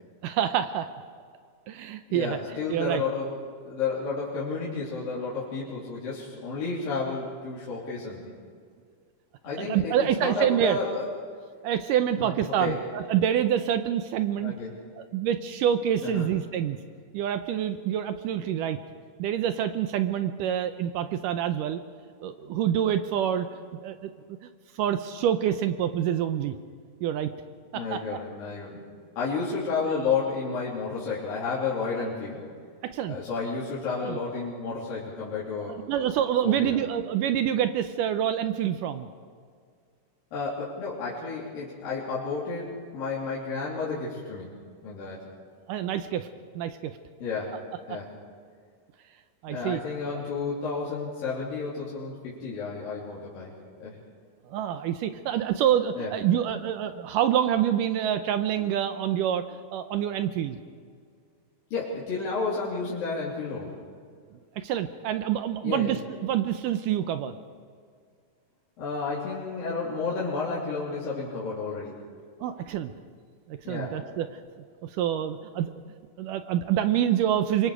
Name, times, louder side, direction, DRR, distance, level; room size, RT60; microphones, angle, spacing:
voice 1, 0.2-0.9 1.7-2.4 2.7-3.0 9.6-10.8 11.6-14.5 15.0-16.8 17.1-18.8 19.2-21.8 22.2-23.5 23.8-24.1 24.4-24.5 24.7-26.6 27.0-27.3 27.7-28.0 32.8-33.2 34.0-34.2 35.6-39.1 45.7-46.3 46.6-46.9 49.4-49.8 54.5-60.6 64.6-67.3 72.4-72.9 73.5-74.4 74.8-75.7 76.2-77.7, right 10 dB, 75° right, 9 dB, 2.1 m, -27 dB
voice 2, 2.1-3.3 3.6-8.3 9.4-11.1 12.2-12.8 14.4-14.7 16.0-16.3 27.7-28.8 29.2-32.4 33.1-36.1 36.4-36.8 40.3-44.5 44.8-45.2 47.2-47.6 47.9-48.1 49.5-53.5 53.8-54.0 55.9-56.1 61.7-63.8 65.6-65.9 68.8-72.0 73.6-74.0, left 4 dB, 65° left, -7 dB, 4.9 m, -31 dB
25.5 x 22.5 x 5.0 m, 2.1 s
omnidirectional pair, 4.3 m